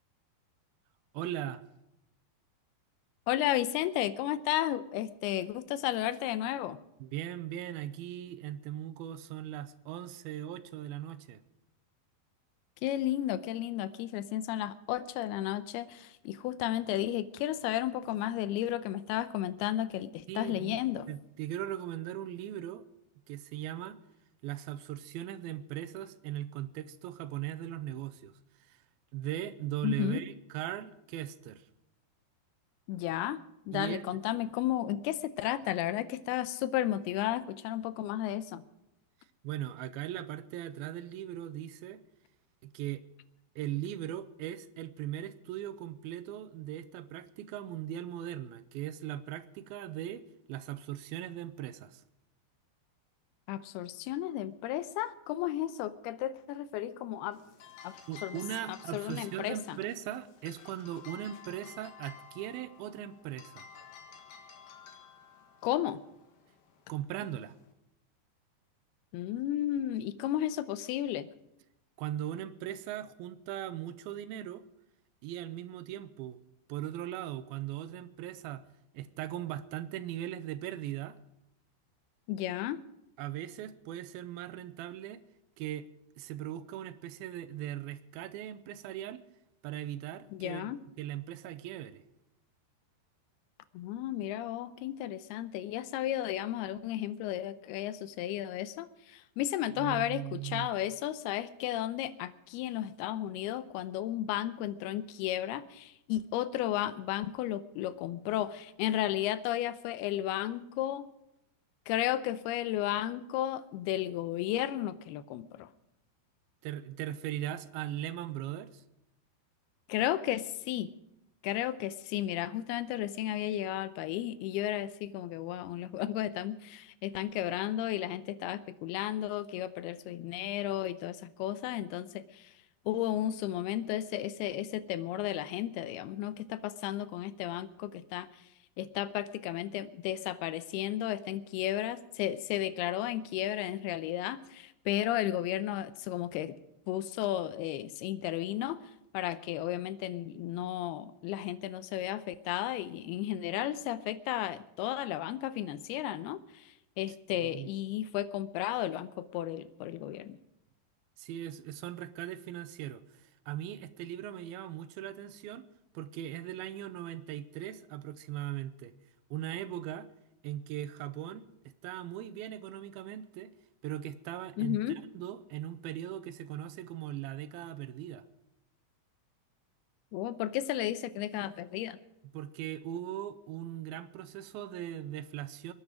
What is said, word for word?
Hola, Hola Vicente, ¿cómo estás? Este, gusto saludarte de nuevo. bien, bien, aquí en Temuco son las once ocho de la noche. Qué lindo, qué lindo. Aquí recién son las ocho de la noche y justamente dije, quiero saber un poco más del libro que me estabas comentando que te estás Sí, te, leyendo. te quiero recomendar un libro que se llama Las absorciones de empresas en el contexto japonés de los negocios, de Ujú. W. Carl Kester. Ya, Y dale, es, contame cómo, en qué se trata. La verdad que estaba súper motivada a escuchar un poco más de eso. bueno, acá en la parte de atrás del libro dice que el libro es el primer estudio completo de esta práctica mundial moderna, que es la práctica de las absorciones de empresas. ¿Absorciones de empresa? ¿Cómo es eso? ¿Qué te, te referís como ab- U- absor- Una absorber una absorción de empresa? empresa es cuando una empresa adquiere otra empresa, ¿Cómo? comprándola. Mm, ¿y cómo es eso posible? Cuando una empresa junta mucho dinero y al mismo tiempo, por otro lado, cuando otra empresa está con bastantes niveles de pérdida, Ya. a veces puede ser más rentable que se produzca una especie de, de rescate empresarial para evitar que, Ya. que la empresa quiebre. Ah, mira vos, qué interesante. ¿Y has sabido, digamos, algún ejemplo de que haya sucedido eso? A mí se me antoja haber Mm, escuchado eso, ¿sabes qué? Donde aquí en los Estados Unidos, cuando un banco entró en quiebra y otro ba- banco lo, lo compró. En realidad todavía fue el banco, creo que fue el banco del gobierno que lo compró. ¿Te, te referirás a Lehman Brothers? Creo que sí, creo que sí. Mira, justamente recién había llegado al país y yo era así como que, wow, los bancos están, están quebrando y la gente estaba especulando que iba a perder su dinero y todas esas cosas. Entonces hubo en su momento ese, ese, ese temor de la gente, digamos, ¿no? ¿Qué está pasando con este banco que está, está prácticamente desapareciendo, está en quiebra? Se, se declaró en quiebra en realidad, pero el gobierno como que puso, eh, se intervino para que obviamente no, la gente no se vea afectada y en general se afecta a toda la banca financiera, ¿no? Este, Sí. y fue comprado el banco por el, por el gobierno. Sí, es- es- son rescates financieros. A mí este libro me llama mucho la atención porque es del año noventa y tres aproximadamente, una época en que Japón estaba muy bien económicamente, pero que estaba Ujú. entrando en un periodo que se conoce como la década perdida, Oh, ¿por qué se le dice que década perdida? porque hubo un gran proceso de deflación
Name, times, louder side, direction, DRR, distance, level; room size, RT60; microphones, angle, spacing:
voice 1, 1.1-1.6 7.0-11.4 20.3-20.8 21.1-22.9 23.3-24.0 24.4-28.3 28.7-28.8 29.1-31.7 33.7-34.2 39.4-42.0 42.6-43.0 43.6-50.2 50.5-52.0 58.1-63.7 66.9-67.5 72.0-74.6 75.2-76.4 76.7-78.6 78.9-81.2 83.2-85.2 85.6-85.9 86.2-89.2 89.6-92.0 99.8-100.7 116.6-118.8 157.3-157.7 161.2-165.7 165.9-168.9 169.3-170.1 170.4-173.5 173.8-178.2 182.3-185.7, right 12 dB, 80° right, 12 dB, 2.3 m, -39 dB
voice 2, 3.3-6.8 12.8-21.1 29.8-30.2 32.9-33.4 33.7-38.6 53.5-57.4 57.8-58.4 58.7-59.8 65.6-66.0 69.1-71.3 82.3-82.8 90.3-90.8 93.7-111.1 111.9-115.7 119.9-120.9 121.4-132.5 132.9-138.3 138.8-146.5 146.9-160.4 174.6-175.0 180.1-182.0, left 13 dB, 80° left, 14 dB, 2.5 m, -33 dB
sound 1, 57.3-67.7, left 5 dB, 60° left, 3.0 m, -53 dB
23.5 x 9.7 x 5.1 m, 0.87 s
omnidirectional pair, 4.8 m